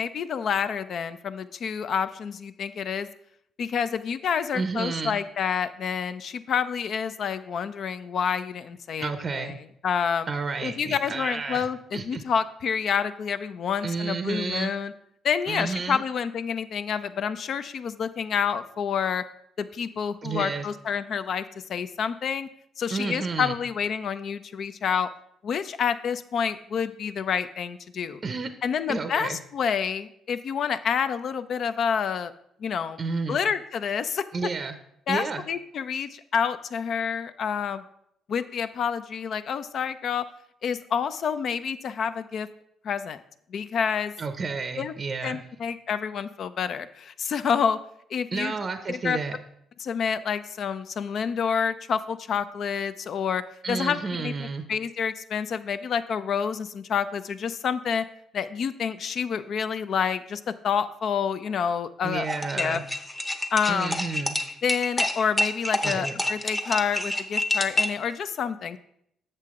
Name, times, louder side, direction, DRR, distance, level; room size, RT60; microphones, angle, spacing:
voice 1, 0.0-3.1 3.6-10.3 10.6-14.9 15.2-19.2 19.6-21.4 21.7-22.5 22.8-25.1 25.4-28.2 28.6-32.3 32.6-33.0 33.3-34.2 35.1-37.8 38.3-40.2 40.6-42.5 42.8-43.2 43.5-44.1 44.8-44.9 45.2-47.8 48.1-48.5 48.9-49.2 49.8-58.1 58.3-62.3 62.5-62.8 63.5-64.0 64.6-68.8, left 7 dB, 60° left, 12 dB, 0.4 m, -28 dB
voice 2, 4.5-5.2 9.0-9.6 10.3-11.7 11.9-12.2 13.8-14.7 15.5-16.0 20.2-20.7 22.9-23.6 28.2-28.5 28.9-29.4 33.0-33.4 34.3-34.8 35.1-35.4 44.2-45.4 48.3-49.4 53.6-54.6 62.0-62.8 63.7-64.3 65.8-66.1, right 4 dB, 40° right, 9 dB, 0.6 m, -31 dB
sound 1, 62.2-68.0, left 1 dB, 10° left, 0.8 m, -28 dB
7.6 x 6.6 x 3.6 m, 0.73 s
cardioid pair, 90°, 0 cm